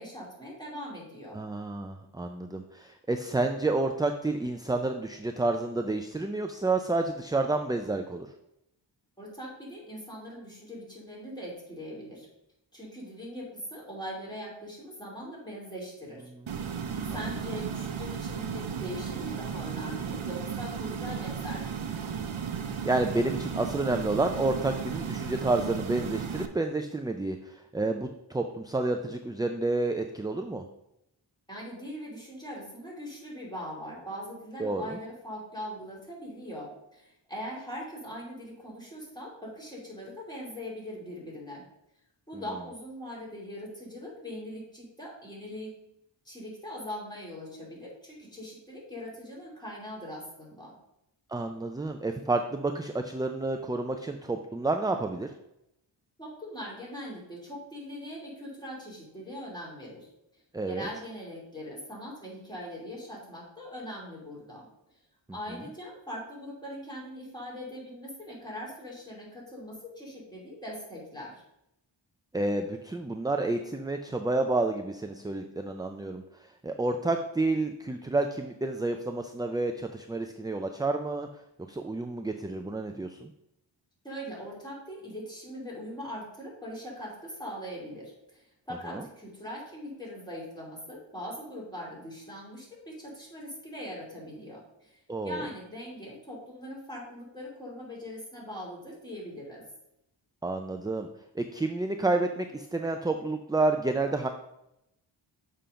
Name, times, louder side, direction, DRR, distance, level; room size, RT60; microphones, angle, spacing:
voice 1, 0.0-1.4 9.2-12.3 12.7-16.3 17.1-22.1 31.5-41.6 42.3-45.8 46.2-50.7 56.2-60.1 60.6-64.7 65.3-71.4 84.0-99.7, equal, 10° left, -4 dB, 2.8 m, -41 dB
voice 2, 1.3-8.3 22.9-30.6 34.6-35.0 51.3-55.3 60.5-60.9 72.3-76.2 76.6-81.3 81.7-83.3 88.9-89.1 95.1-95.5 100.4-101.1 101.4-104.3, right 2 dB, 10° right, 5 dB, 0.3 m, -29 dB
sound 1, 16.5-26.5, right 7 dB, 75° right, 0.7 m, -35 dB
6.8 x 3.8 x 5.6 m, 0.85 s
wide cardioid pair, 85°, 49 cm